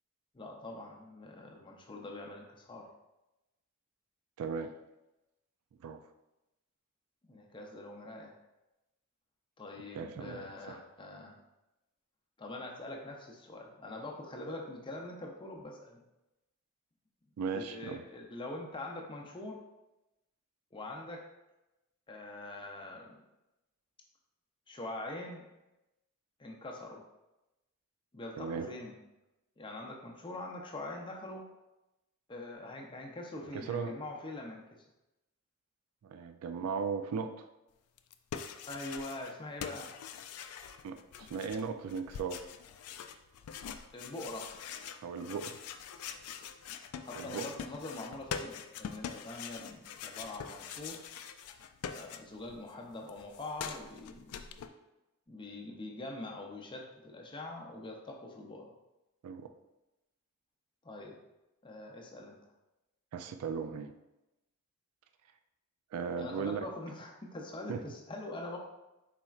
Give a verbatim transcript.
لا طبعا، آه، المنشور ده بيعمل انكسار. تمام. برافو. انعكاس ده له مراية. طيب، كشمال صح. آه، آه، طب انا هسألك نفس السؤال، انا باخد خلي بالك من الكلام اللي انت بتقوله بسأل. ماشي يلا. آه، لو انت عندك منشور وعندك آه، شعاعين انكسروا بيلتقوا تمام. فين؟ يعني عندك منشور وعندك شعاعين دخلوا، آه، هين- هينكسروا فين؟ كسرة. هيتجمعوا فين لما ينكسروا؟ جمعوا في نقطة. ايوه، اسمها ايه بقى؟ اسمها ايه؟ نقطة الانكسار. البؤرة. او البؤرة. حتى البؤرة. نظريات النظر معمولة كده، ان انت فاهم هي عبارة عن منشور، آه، زجاج محدب او مفعل، بي- بيجمع او بيشتت الاشعة وبيلتقوا في البؤرة. البؤرة. طيب، آه، اسأل انت. حاسة علوم هي. أه انا خلي بقول بالك لك. باخد من انت السؤال اللي بتسأله انا باخد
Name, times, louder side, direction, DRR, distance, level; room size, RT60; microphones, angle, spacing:
voice 1, 0.3-2.9 7.3-8.4 9.6-11.4 12.4-16.0 17.5-19.6 20.7-21.3 22.1-23.2 24.7-25.5 26.4-27.0 28.1-29.0 29.6-31.5 32.3-34.6 38.7-39.9 43.9-44.5 47.0-51.0 51.9-54.4 55.3-58.7 60.8-61.2 61.6-62.4 66.2-68.7, left 2 dB, 20° left, 0 dB, 0.5 m, -44 dB
voice 2, 4.4-4.7 5.8-6.0 9.9-10.8 17.4-18.0 28.4-28.7 33.5-33.9 36.0-37.3 40.8-42.5 45.0-45.6 47.2-47.5 59.2-59.5 63.1-63.9 65.9-66.7 67.7-67.8, right 5 dB, 80° right, 9 dB, 0.3 m, -37 dB
sound 1, 38.0-39.3 39.6-52.6 52.8-54.7, left 7 dB, 85° left, 0.3 m, -44 dB
4.3 x 4.1 x 2.4 m, 0.98 s
head